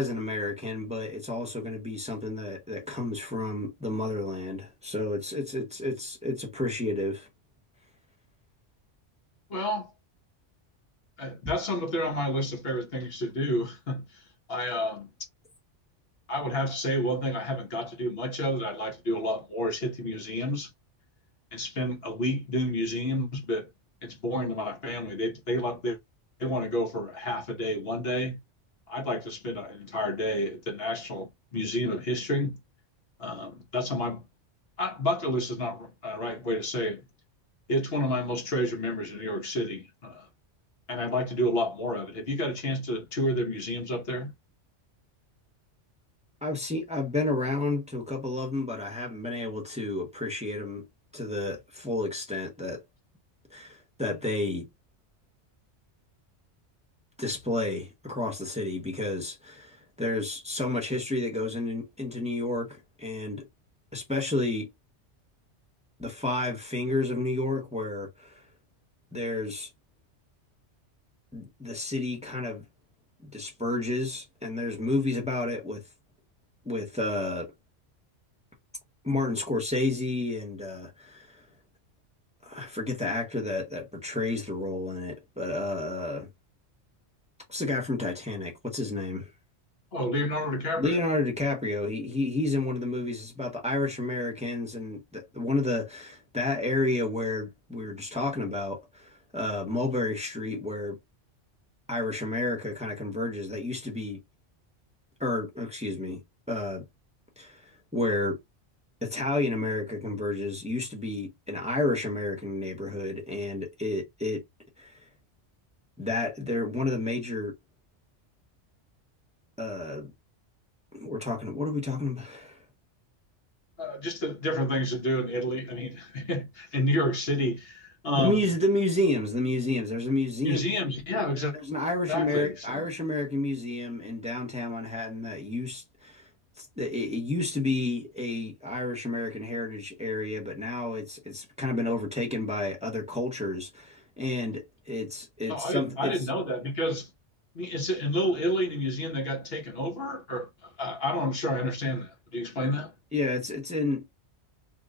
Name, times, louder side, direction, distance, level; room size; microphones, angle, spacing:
voice 1, 0.0-7.3 46.4-50.9 51.1-52.8 53.5-54.6 57.2-63.4 63.9-64.7 66.0-68.4 69.1-69.7 71.3-72.6 73.2-75.8 76.6-77.5 79.0-81.4 82.4-86.3 87.5-89.3 90.8-101.0 101.9-104.2 105.2-106.2 106.5-106.8 107.4-108.4 109.0-114.4 114.8-114.9 116.0-117.5 119.6-120.1 120.9-122.6 128.1-130.6 131.4-136.3 136.6-146.3 153.1-154.0, left 2 dB, 5° right, 1.0 m, -31 dB
voice 2, 9.5-9.9 11.2-15.1 16.3-20.7 21.5-23.7 24.0-26.0 26.4-28.4 28.9-32.6 33.2-34.2 34.8-37.0 37.7-40.3 40.9-44.3 89.9-91.0 123.8-128.5 130.4-131.5 132.1-132.9 145.5-147.1 147.5-152.9, left 1 dB, 55° left, 1.2 m, -30 dB
3.0 x 2.7 x 3.7 m
omnidirectional pair, 1.2 m